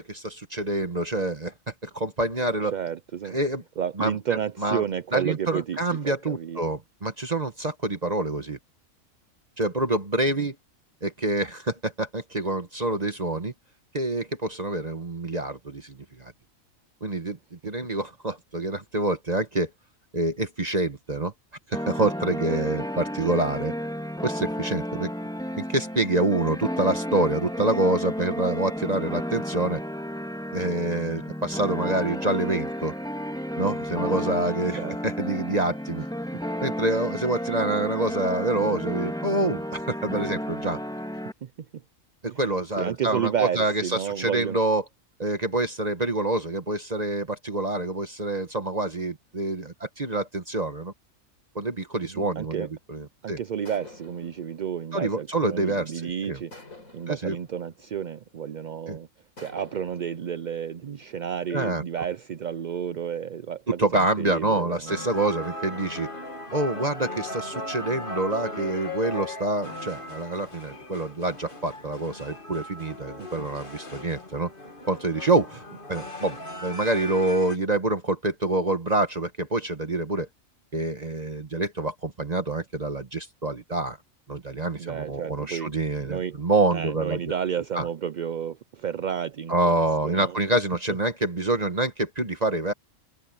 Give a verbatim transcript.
che sta succedendo, cioè accompagnare la... certo, e, la, ma, l'intonazione è quello che poi ti, cambia ti tutto, ma ci sono un sacco di parole così, cioè proprio brevi e che anche con solo dei suoni che, che possono avere un miliardo di significati, quindi ti, ti rendi conto che tante volte è anche eh, efficiente, no? Oltre che particolare, questo è efficiente perché finché spieghi a uno tutta la storia, tutta la cosa per o attirare l'attenzione, eh, è passato magari già l'evento, no? Se è una cosa che, di, di attimi, mentre se vuoi attirare una cosa veloce, oh, per esempio già, e quello sa, sì, sa una diversi, cosa che sta no? succedendo, Voglio... eh, che può essere pericolosa, che può essere particolare, che può essere insomma quasi eh, attiri l'attenzione, no? Con dei piccoli suoni, anche, piccoli... anche sì. solo i versi, come dicevi tu, in base no, solo dei versi, dici, sì. in base eh, sì. all'intonazione vogliono, eh. cioè, aprono dei, delle, degli scenari eh. diversi tra loro e la, tutto la cambia, no? La stessa cosa, perché dici oh guarda che sta succedendo là, che quello sta, cioè alla, alla fine quello l'ha già fatta la cosa, è pure finita, e quello non ha visto niente, no? Quanto gli dici oh, eh, oh magari lo, gli dai pure un colpetto col, col braccio, perché poi c'è da dire pure che eh, il dialetto va accompagnato anche dalla gestualità. Noi italiani siamo Beh, certo, conosciuti nel noi, mondo. Eh, noi in Italia siamo proprio ferrati. In, oh, in alcuni casi non c'è neanche bisogno neanche più di fare i versi.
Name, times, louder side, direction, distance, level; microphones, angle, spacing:
voice 1, 0.0-1.5 1.8-2.7 3.3-3.6 4.0-4.1 4.6-4.8 5.1-8.6 9.6-10.6 11.0-13.5 13.9-16.3 17.0-19.7 20.1-21.3 21.7-23.7 24.2-25.1 25.6-29.8 30.5-32.9 33.6-36.0 36.6-40.8 42.2-44.8 45.2-50.9 51.5-53.4 54.9-56.4 57.1-57.4 58.9-59.0 61.5-61.8 63.8-66.1 66.5-74.5 74.9-75.6 75.9-80.3 80.7-84.0 84.3-87.2 87.7-87.8 89.5-92.7, right 2 dB, 30° right, 1.4 m, -27 dB
voice 2, 2.7-3.4 3.8-6.6 10.4-10.5 34.4-35.0 41.4-41.8 42.3-42.4 42.8-44.6 52.0-52.7 53.2-56.5 56.9-59.1 59.4-65.1 73.2-73.5 84.8-85.7 86.0-86.4 86.7-90.4, right 8 dB, 60° right, 0.4 m, -31 dB
sound 1, 21.7-41.3, equal, 5° left, 2.3 m, -32 dB
sound 2, 52.4-53.1 53.7-55.9 56.5-58.8 59.4-61.6, left 2 dB, 90° left, 6.4 m, -51 dB
sound 3, 64.9-77.6, left 1 dB, 40° left, 2.6 m, -38 dB
omnidirectional pair, 1.4 m